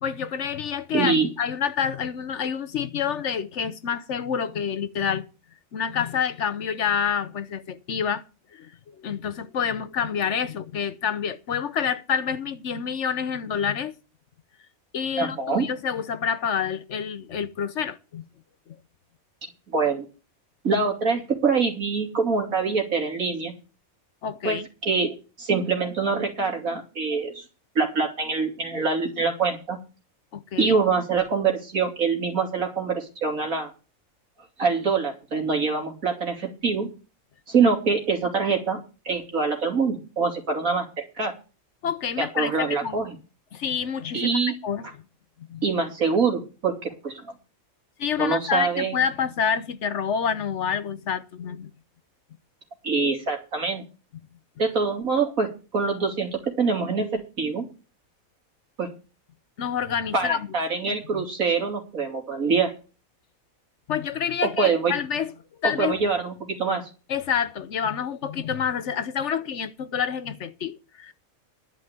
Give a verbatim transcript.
Pues yo creería que hay, Y hay una, ta- hay una- hay un sitio donde que es más seguro que literal una casa de cambio ya pues efectiva. Entonces podemos cambiar eso, que cambie, podemos cambiar tal vez mis diez millones en dólares y lo ajá, tuyo se usa para pagar el, el, el crucero. bueno. La otra es que por ahí vi como una billetera en línea, Ok, pues que simplemente uno recarga eh, la plata en, el, en, la, en la cuenta ok, y uno hace la conversión, él mismo hace la conversión a la, al dólar. Entonces no llevamos plata en efectivo, sino que esa tarjeta equivale a todo el mundo, como si fuera una Mastercard, ok, que me a todos parece lados la mejor. cogen. Sí, muchísimo Y, mejor. y más seguro, porque pues Sí, uno uno no no sabe qué sabe pueda pasar si te roban o algo, exacto. ¿No? exactamente. De todos modos, pues con los doscientos que tenemos en efectivo, pues Nos para organizamos. estar en el crucero nos podemos bandear. Pues yo creería O que podemos, tal vez, o tal vez, podemos llevarnos un poquito más. exacto, llevarnos un poquito más, así así sea unos quinientos dólares en efectivo.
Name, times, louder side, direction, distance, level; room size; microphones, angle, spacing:
voice 1, 0.0-5.2 5.7-8.2 8.5-8.7 9.0-13.9 14.9-18.2 18.7-18.8 24.2-24.6 30.3-30.7 41.8-43.0 43.5-44.9 45.5-45.6 48.0-51.7 59.6-60.5 61.2-61.3 63.9-65.3 65.6-66.0 67.1-71.1, left 7 dB, 60° left, 1.0 m, -28 dB
voice 2, 0.9-1.3 15.2-15.7 19.7-20.1 20.6-23.5 24.4-25.1 25.4-27.4 27.8-29.8 30.6-33.7 34.6-36.9 37.5-38.8 39.1-41.3 42.2-43.2 44.1-44.5 45.6-47.3 48.2-49.0 52.8-53.8 54.6-57.7 58.8-58.9 60.1-62.7 64.4-64.9 65.8-66.8, right 4 dB, 75° right, 3.4 m, -24 dB
11.0 x 5.7 x 8.8 m
omnidirectional pair, 1.5 m